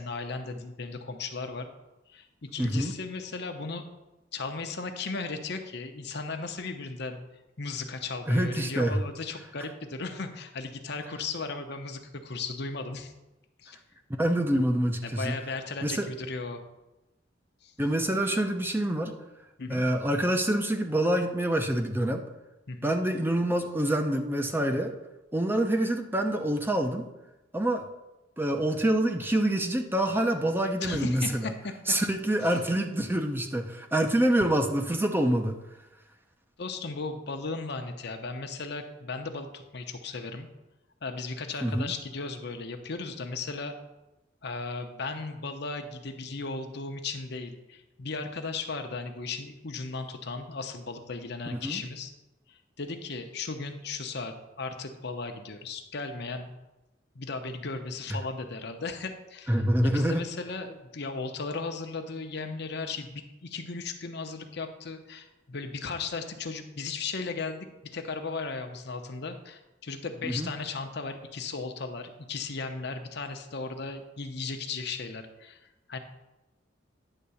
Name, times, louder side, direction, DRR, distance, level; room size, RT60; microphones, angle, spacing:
voice 1, 0.0-1.7 2.1-2.3 2.5-3.8 4.3-7.2 7.6-13.1 13.6-13.8 15.0-16.6 17.6-17.7 19.6-19.8 22.7-22.9 30.8-31.7 36.6-40.5 41.0-43.7 44.4-52.1 52.5-56.5 57.1-67.7 67.9-75.6 75.9-76.0, left 4 dB, 60° left, 6 dB, 0.9 m, -36 dB
voice 2, 2.6-2.9 8.3-9.0 14.2-15.4 15.8-16.1 17.8-19.2 19.7-22.2 22.8-24.9 25.3-27.1 27.5-27.8 28.4-31.5 31.9-35.6 41.6-41.9 51.5-51.8 59.5-60.3 70.2-70.5, right 1 dB, 10° right, 4 dB, 0.6 m, -26 dB
10.0 x 3.8 x 7.0 m, 0.98 s
head